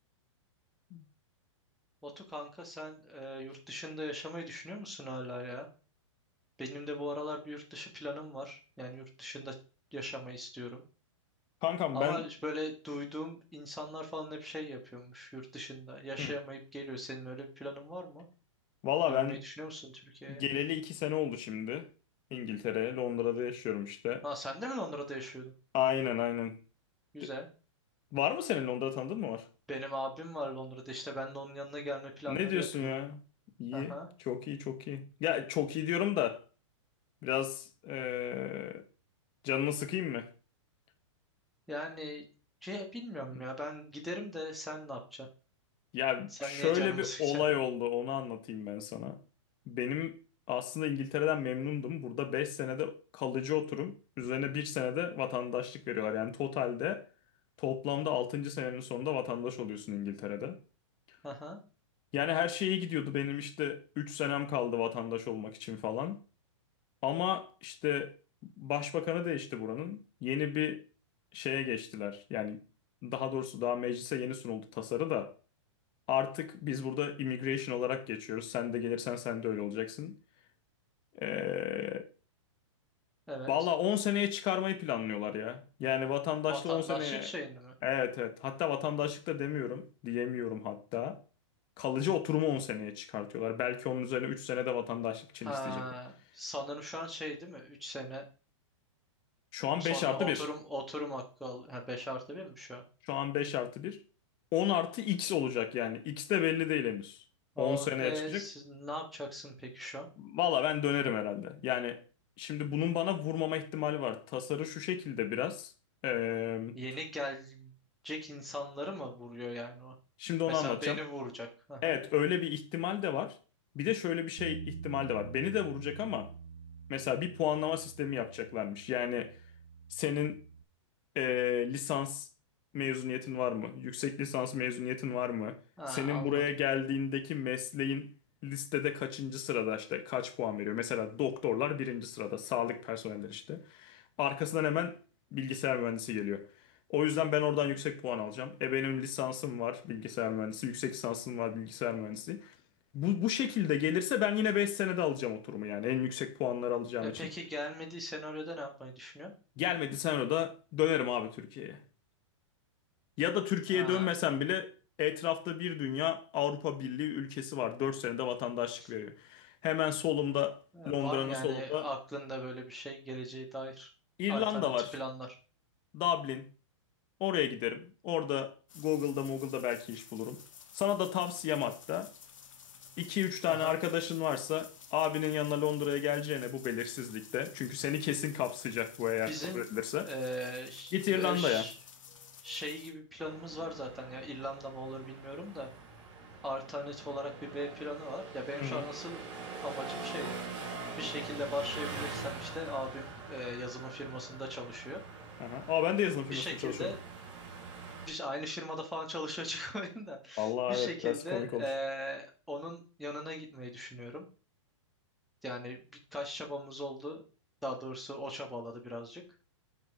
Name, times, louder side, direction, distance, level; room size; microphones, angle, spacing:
voice 1, 2.0-5.7 6.6-9.5 9.9-10.8 11.9-18.3 19.1-20.4 24.2-25.5 27.1-27.5 29.7-33.0 33.7-34.1 41.7-42.2 42.6-45.3 46.3-47.4 61.2-61.6 83.3-83.5 86.4-87.7 95.4-98.2 99.8-102.8 107.6-110.1 116.7-117.7 118.0-119.9 120.5-122.0 135.8-136.4 157.0-159.3 163.7-164.1 168.8-168.9 170.7-173.9 174.3-175.3 183.5-183.8 189.3-189.6 190.0-191.7 192.4-195.7 196.4-199.2 199.6-200.3 201.0-205.0 206.3-207.0 208.0-214.3 215.4-215.8 216.1-217.2 217.6-219.2, left 1 dB, ahead, 1.5 m, -40 dB
voice 2, 11.6-12.2 16.2-16.3 18.8-19.4 20.3-21.9 22.3-24.2 25.7-26.6 27.2-27.3 28.1-29.5 32.3-33.2 33.6-34.0 34.3-36.4 37.2-38.8 39.4-40.3 43.3-43.4 45.9-49.2 49.7-50.1 50.5-57.0 57.6-60.6 62.1-66.2 67.0-68.1 68.6-70.8 71.3-72.6 73.0-75.3 76.1-80.1 81.2-82.1 83.5-87.3 87.8-91.2 91.8-95.8 99.5-100.5 103.1-104.0 104.5-107.2 107.6-108.5 110.2-112.0 112.4-115.7 116.0-116.8 120.2-121.0 121.8-123.4 123.7-126.3 126.9-129.3 129.9-130.4 131.1-132.3 132.7-135.6 135.9-138.1 138.4-145.0 145.3-146.5 146.9-152.5 152.9-157.1 159.6-161.8 163.2-164.7 165.0-170.6 170.9-171.9 174.2-174.9 175.9-176.5 177.2-180.4 180.7-182.1 183.0-190.1 190.9-191.6 198.6-198.8 205.4-206.9 210.4-211.7, left 11 dB, 30° left, 1.1 m, -33 dB
Bass guitar, 124.4-130.6, right 7 dB, 80° right, 0.9 m, -46 dB
sound 1, 178.7-192.9, left 7 dB, 80° left, 1.5 m, -53 dB
sound 2, 193.2-208.1, right 4 dB, 30° right, 3.7 m, -44 dB
8.2 x 4.3 x 5.4 m
hypercardioid pair, 140°, 16 cm